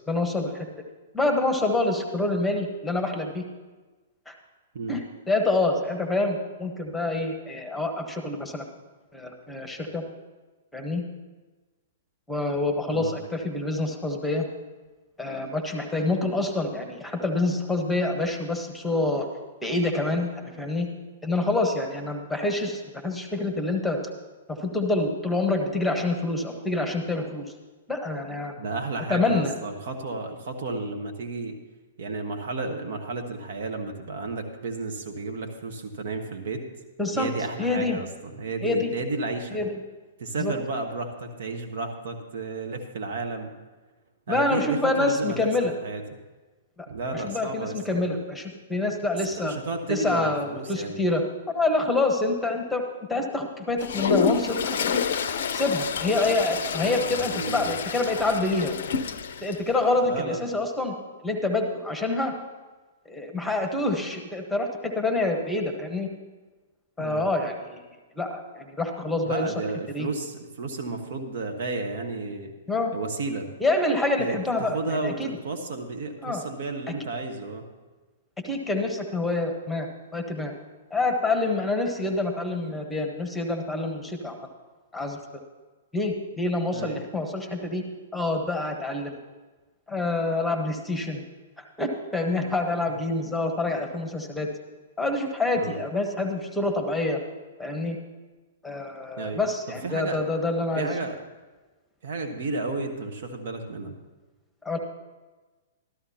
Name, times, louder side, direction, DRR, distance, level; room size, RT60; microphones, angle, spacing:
voice 1, 0.1-0.7 1.1-3.4 4.3-4.4 4.9-8.6 9.1-10.0 10.7-11.0 12.3-14.5 15.2-19.3 19.6-20.9 21.2-24.0 24.5-27.5 27.9-28.5 29.1-29.5 37.0-37.3 37.6-38.0 38.6-38.9 39.5-39.8 40.4-40.5 44.3-45.7 46.8-46.9 47.1-49.5 49.9-51.2 51.5-52.8 53.1-55.0 55.5-58.7 59.4-60.9 61.2-62.3 63.1-66.1 67.0-67.8 68.2-69.5 69.9-70.1 72.7-72.9 73.6-75.3 76.2-76.4 78.4-79.9 80.1-80.5 80.9-84.3 84.9-85.2 85.9-87.8 88.1-89.2 89.9-91.2 91.6-94.5 95.0-97.2 97.6-98.0 98.6-100.9 104.6-104.8, left 2 dB, 5° left, 4 dB, 1.2 m, -27 dB
voice 2, 28.6-31.6 32.0-36.6 37.1-39.6 40.2-43.5 44.3-45.5 45.8-46.0 46.9-48.0 49.2-51.0 56.8-57.7 60.0-60.4 67.0-67.2 69.2-72.5 72.9-73.5 74.2-77.6 86.7-87.0 95.6-95.8 99.2-99.4 99.8-100.2 100.7-101.2 102.0-103.9, right 3 dB, 60° right, 5 dB, 1.2 m, -32 dB
Toilet flush, 53.8-59.6, left 6 dB, 60° left, 0.5 m, -28 dB
13.0 x 13.0 x 2.9 m, 1.2 s
figure-of-eight pair, 110°, 0 cm